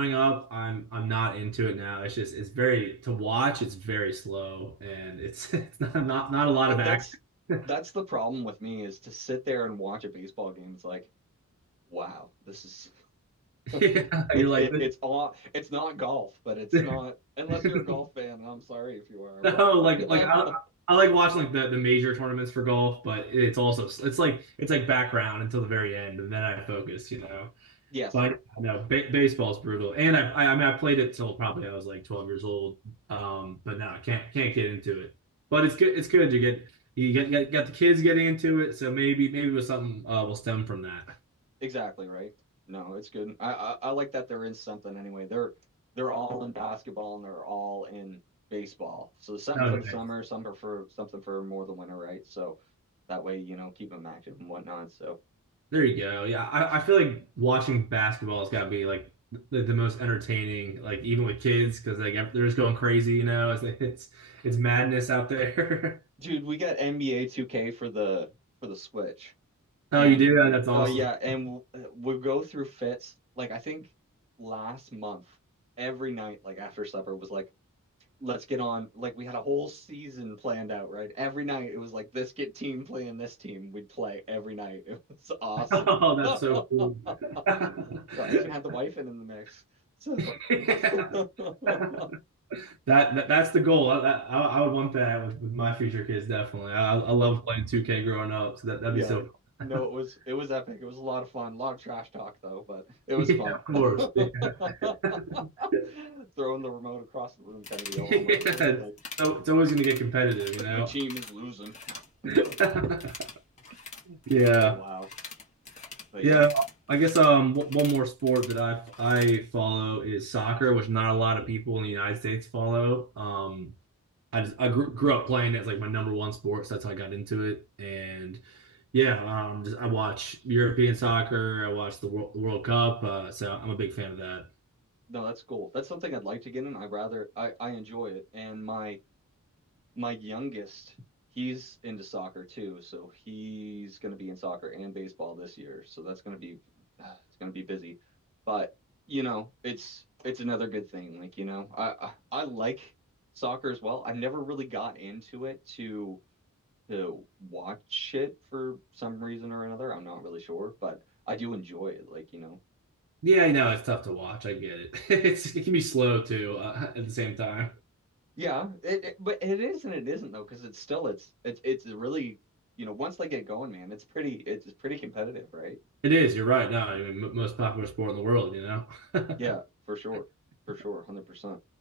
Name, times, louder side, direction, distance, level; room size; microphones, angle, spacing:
voice 1, 0.0-7.0 7.5-7.7 13.7-14.9 16.7-17.0 17.5-18.0 19.4-20.6 20.9-27.7 28.1-32.7 33.1-35.1 35.5-36.7 37.0-41.2 49.5-50.0 55.7-59.1 59.3-66.0 69.9-71.1 85.7-86.9 87.2-88.5 90.2-91.1 91.7-92.0 92.5-99.2 99.6-99.8 103.2-104.5 104.8-105.1 105.7-105.8 108.0-108.9 109.2-110.9 112.2-113.3 114.1-114.8 116.2-123.7 124.3-128.5 128.9-134.4 163.2-167.7 176.0-179.4, right 4 dB, 85° right, 0.5 m, -26 dB
voice 2, 6.7-7.1 7.6-11.0 11.9-12.9 13.7-13.8 14.4-19.6 20.0-20.3 27.9-28.2 41.6-42.3 42.7-45.5 46.0-48.2 48.5-52.5 53.1-55.1 66.2-68.3 68.6-69.3 70.0-70.3 70.7-73.9 74.4-75.3 75.8-77.4 78.2-85.0 85.2-85.9 86.2-86.9 88.2-89.6 90.0-90.3 90.7-92.1 97.1-97.3 98.9-99.2 99.6-102.8 103.1-104.3 104.6-108.9 110.7-112.0 114.4-115.1 116.1-116.5 135.1-139.0 140.0-140.9 141.4-146.6 147.0-147.9 148.5-148.7 149.1-152.9 153.4-156.2 156.9-161.0 161.3-162.6 168.4-172.4 172.8-175.8 179.4-179.6 179.9-180.2 180.7-181.6, equal, 30° right, 0.9 m, -34 dB
sound 1, 107.6-108.1 108.3-108.7 109.0-109.4 109.7-110.7 110.9-111.3 111.6-112.7 113.0-119.4, left 4 dB, 30° left, 0.7 m, -43 dB
2.2 x 2.1 x 2.8 m
head